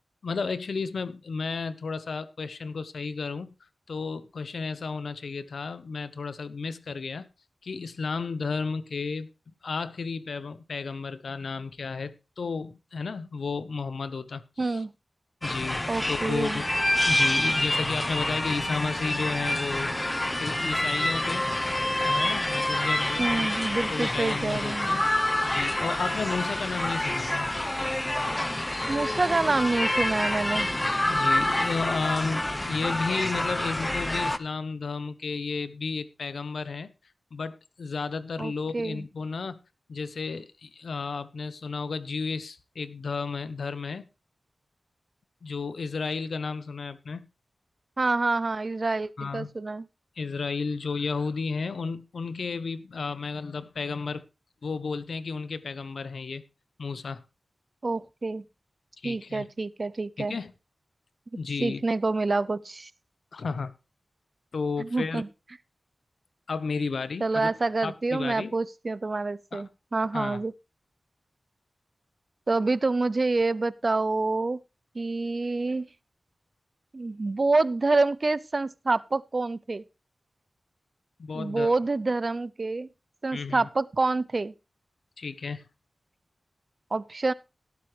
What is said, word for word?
मतलब एक्चुअली इसमें मैं थोड़ा-सा क्वेश्चन को सही करूँ, तो क्वेश्चन ऐसा होना चाहिए था, मैं थोड़ा-सा मिस कर गया कि इस्लाम धर्म के आखिरी पैगम पैगंबर का नाम क्या है? तो, है ना? वो मोहम्मद होता। हुँ। जी, तो ओके। जी, जैसा कि आपने बताया कि ईसा मसीह जो हैं वो इ ईसाइयों के है ना? मतलब हुँ, जब बिल्कुल वो सही कह पैगंबर रहे होते हैं। हैं। जी, और आपने मूसा का नाम नहीं सुना क्या? मूसा का नाम नहीं सुना है मैंने। जी, अ, अम, ये भी मतलब इनको भी इस्लाम धर्म के ये भी एक पैगंबर हैं, बट ज़्यादातर लोग ओके। इनको ना जैसे इ अ, आपने सुना होगा ज्यूइश एक धर्म है धर्म है। जो इज़राइल का नाम सुना है आपने? हाँ, हाँ, हाँ, इज़राइल का हाँ, सुना है। इज़राइल जो यहूदी हैं उन उनके भी अ, मैं मतलब पैगंबर वो बोलते हैं कि उनके पैगंबर हैं ये मूसा। ओके, ठीक ठीक है, है, ठीक है, ठीक है। ठीक है? कुछ जी। सीखने को मिला कुछ। हाँ, हाँ। तो फिर अब मेरी बारी चलो मतलब ऐसा करती आपकी हूँ, मैं बारी। पूछती हूँ तुम्हारे से। हाँ, हाँ, हाँ हाँ। जी। तो अभी तुम मुझे ये बताओ कि बौद्ध धर्म के संस्थापक कौन थे? बौद्ध धर्म। बौद्ध धर्म के हुँ, हुँ। संस्थापक कौन थे? ठीक है। ऑप्शन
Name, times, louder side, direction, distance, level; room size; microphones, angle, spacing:
voice 1, 0.2-3.5 3.9-7.3 7.6-9.3 9.6-14.8 15.4-16.7 17.0-20.0 20.4-21.5 22.0-23.5 23.9-25.1 25.5-28.0 31.1-36.9 37.3-39.6 39.9-44.0 45.4-47.3 49.2-49.5 50.2-54.2 54.6-56.4 56.8-57.2 59.0-59.5 60.2-60.5 61.3-61.8 63.3-63.8 64.5-65.2 66.5-67.5 67.8-68.5 69.5-69.7 70.1-70.4 81.2-81.7 83.3-83.7 85.2-85.6, left 4 dB, 85° left, 0.9 m, -33 dB
voice 2, 14.6-14.9 15.9-16.6 23.2-25.0 28.9-30.7 38.4-39.1 48.0-49.9 57.8-58.4 59.0-60.4 61.6-62.9 64.8-65.3 67.2-70.5 72.5-74.6 74.9-75.9 76.9-79.8 81.3-82.9 83.2-84.5 86.9-87.3, right 3 dB, 50° right, 0.5 m, -27 dB
sound 1, 15.4-34.4, left 1 dB, 20° left, 0.9 m, -27 dB
17.5 x 8.3 x 3.3 m
cardioid pair, 45°, 0 cm